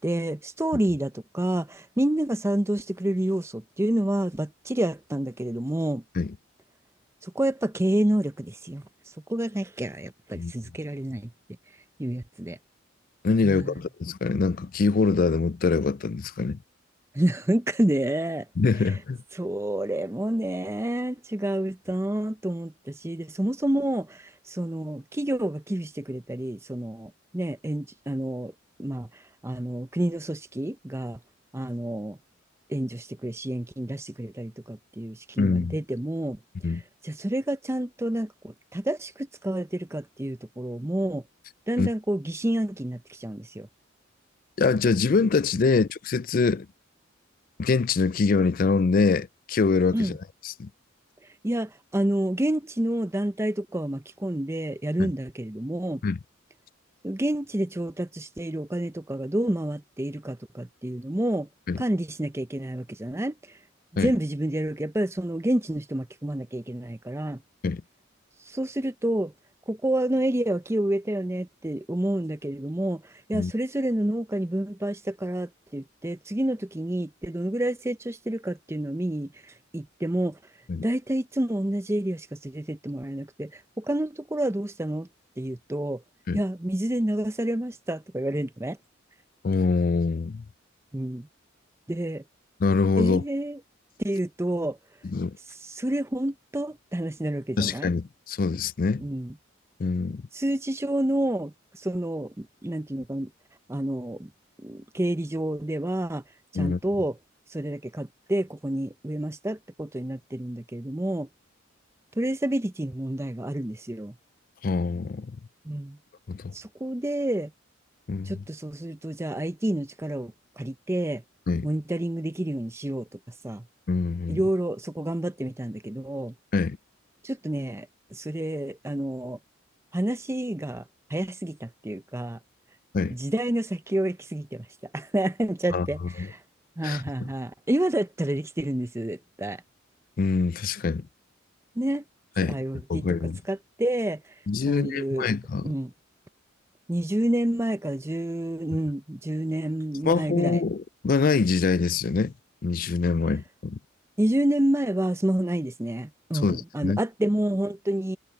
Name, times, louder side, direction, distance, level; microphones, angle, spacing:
voice 1, 0.0-6.0 7.2-8.8 9.3-11.3 12.0-12.6 13.4-13.7 17.1-18.5 19.3-28.5 28.8-29.1 29.4-31.2 31.5-32.2 32.7-36.4 37.0-41.2 41.7-43.7 49.9-50.2 51.4-56.0 57.0-61.5 61.8-63.3 64.0-67.4 68.5-69.3 69.7-80.4 80.8-85.1 85.4-86.0 86.3-88.8 90.9-91.3 91.9-92.2 93.0-93.6 94.0-94.8 95.6-97.9 99.0-99.3 100.3-103.3 103.7-104.3 104.6-106.2 106.5-107.2 107.5-111.3 112.2-114.1 115.6-116.0 116.5-117.5 118.2-121.2 121.6-123.1 123.4-123.7 124.3-126.3 127.2-129.4 129.9-130.8 131.1-132.4 133.1-134.7 134.9-136.4 136.8-139.6 141.8-142.0 142.4-143.2 143.5-144.2 144.7-145.3 145.6-145.9 146.9-150.6 154.2-158.2, right 1 dB, 15° right, 0.6 m, -29 dB
voice 2, 13.2-16.6 18.6-19.2 35.4-35.8 36.6-36.8 41.8-41.9 44.6-46.7 47.6-50.2 50.4-50.7 55.0-55.1 56.0-56.2 61.7-61.8 64.0-64.1 67.6-67.8 73.3-73.5 80.7-80.8 86.3-86.4 89.4-90.4 92.6-93.2 95.1-95.4 97.6-99.1 99.8-100.2 106.5-106.8 114.6-115.4 116.3-116.5 118.1-118.4 121.5-121.7 123.9-124.4 126.5-126.8 132.9-133.2 135.7-135.9 136.2-136.3 136.8-137.3 140.2-141.1 142.4-142.6 142.9-143.4 144.5-145.6 150.1-152.3 152.6-153.8 156.4-157.0, left 4 dB, 45° left, 0.4 m, -24 dB
head